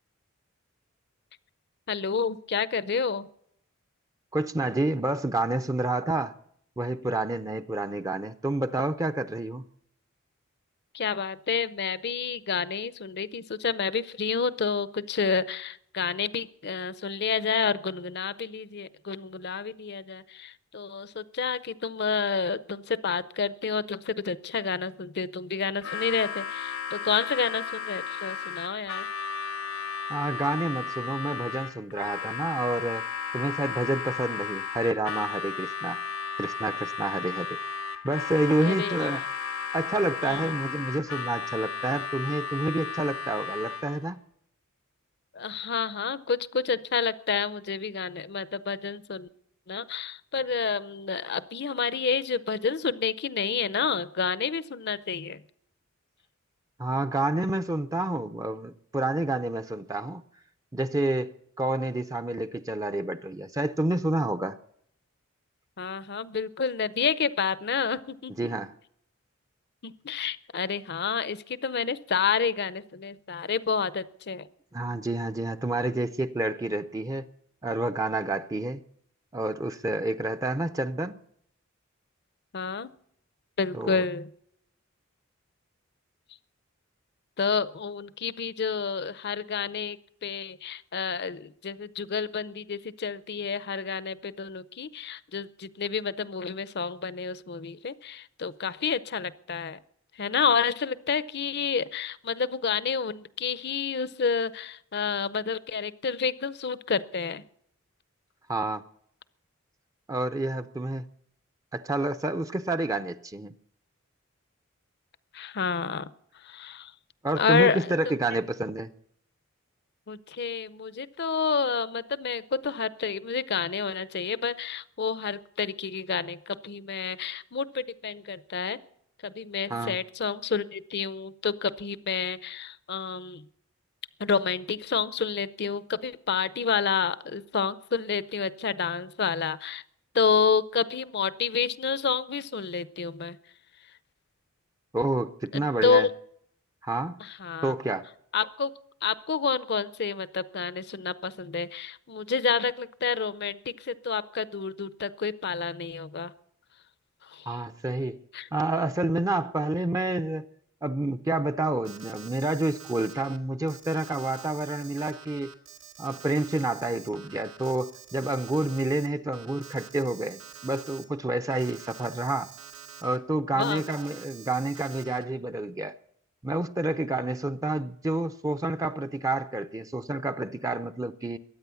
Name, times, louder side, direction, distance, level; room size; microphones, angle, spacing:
voice 1, 1.9-3.3 10.9-29.1 38.6-39.2 40.2-40.5 45.3-49.3 49.7-55.4 65.8-68.4 69.8-74.5 82.5-82.9 83.6-84.3 87.4-99.8 100.1-107.4 115.3-116.9 117.3-117.9 120.1-128.8 129.2-133.5 134.2-139.8 140.1-143.4 145.5-146.1 147.2-147.7 148.3-148.7 149.0-156.3 157.2-157.6 158.3-158.5 173.5-173.8, left 5 dB, 50° left, 0.6 m, -29 dB
voice 2, 4.3-6.3 6.8-9.6 30.1-33.0 33.3-36.0 36.4-37.6 38.0-39.2 39.7-44.2 56.8-60.2 60.7-64.6 68.4-68.7 74.7-77.3 77.6-78.8 79.3-81.2 83.7-84.0 108.5-108.8 110.1-111.0 111.7-113.5 117.2-118.9 129.7-130.0 144.9-146.1 146.8-147.2 147.6-148.1 157.5-158.2 158.5-160.4 160.8-165.5 166.0-172.5 173.0-176.0 176.4-181.4, right 2 dB, 15° right, 0.5 m, -29 dB
Harmonica, 25.8-44.1, left 6 dB, 80° left, 1.0 m, -34 dB
Alarm, 161.8-163.4 163.7-169.1 169.3-171.0 171.5-173.2 173.6-175.2, right 7 dB, 85° right, 1.9 m, -47 dB
22.5 x 9.0 x 7.0 m
head